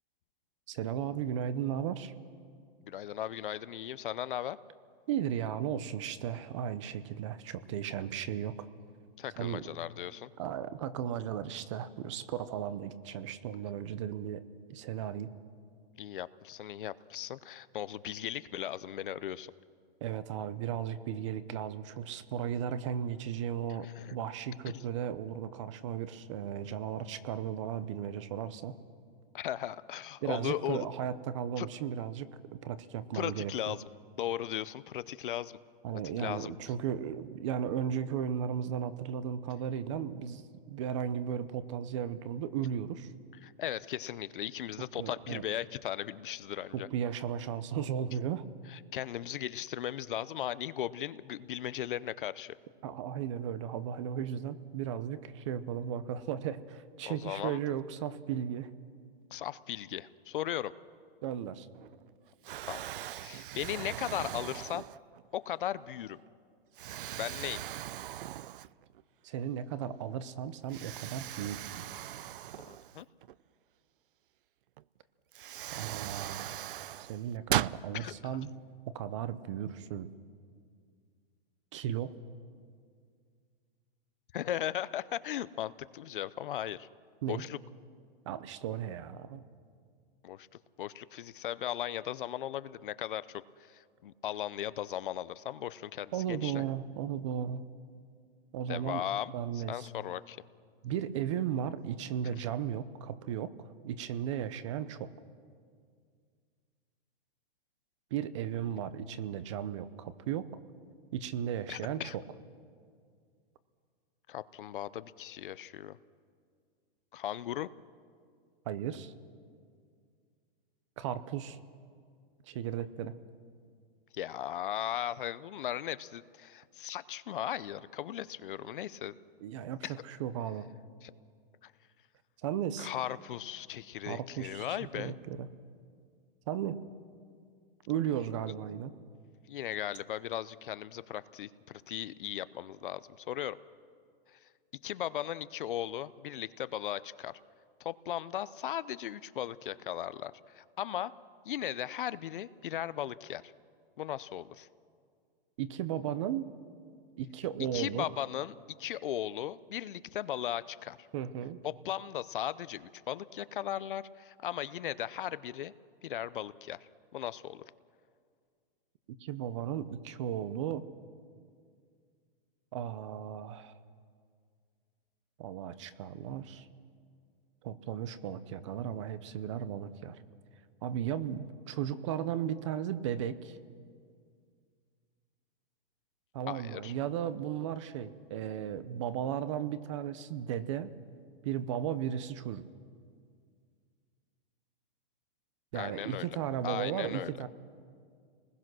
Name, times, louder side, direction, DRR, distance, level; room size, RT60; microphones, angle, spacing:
voice 1, 0.7-2.1 5.1-8.7 9.3-9.6 10.4-14.4 14.7-15.3 20.0-28.8 30.2-33.7 35.8-40.4 40.7-43.1 45.0-45.4 46.7-48.4 52.8-58.7 61.2-61.7 69.2-71.8 75.7-76.5 77.0-78.5 78.9-80.1 81.7-82.1 87.2-87.4 88.3-89.5 96.1-97.7 98.5-99.1 99.3-99.9 100.8-103.5 103.8-105.1 108.1-110.5 111.1-112.2 118.7-119.1 121.0-121.6 122.5-123.1 129.4-130.7 132.4-132.9 134.1-135.5 136.5-136.8 137.9-138.9 155.6-156.4 157.2-158.1 161.1-161.6 169.2-170.9 172.7-173.7 175.4-176.6 177.6-180.2 180.8-183.6 186.3-190.9 191.4-192.6 195.7-197.5, right 9 dB, 30° right, 14 dB, 0.8 m, -35 dB
voice 2, 2.8-4.6 9.2-10.3 16.0-19.5 23.8-24.2 24.7-24.8 29.3-30.9 31.6-31.7 33.1-33.8 34.2-35.6 36.2-36.5 43.4-46.9 48.7-52.6 57.0-57.6 59.3-60.7 62.6-62.8 63.2-64.8 65.3-66.2 67.2-67.6 72.6-73.0 77.9-78.1 84.3-86.9 87.3-87.6 90.2-90.5 90.8-96.6 98.7-100.4 102.3-102.4 111.7-112.2 114.3-116.0 117.1-117.7 124.1-129.2 129.8-129.9 131.0-131.1 131.6-131.7 132.8-135.1 139.5-143.6 144.8-147.3 147.8-151.1 151.4-153.5 154.0-154.7 157.7-161.0 161.6-165.7 166.0-166.8 167.1-167.6 186.5-186.9 195.7-196.3 196.6-197.3, left 11 dB, 60° left, 17 dB, 0.7 m, -37 dB
Explosion, 61.7-62.1 62.4-65.3 65.9-66.0 66.8-69.0 69.4-69.5 70.7-73.3 74.8-74.9 75.3-77.8, right 12 dB, 60° right, 0.5 m, -39 dB
30.0 x 20.5 x 6.2 m, 2.1 s
hypercardioid pair, 170°, 30 cm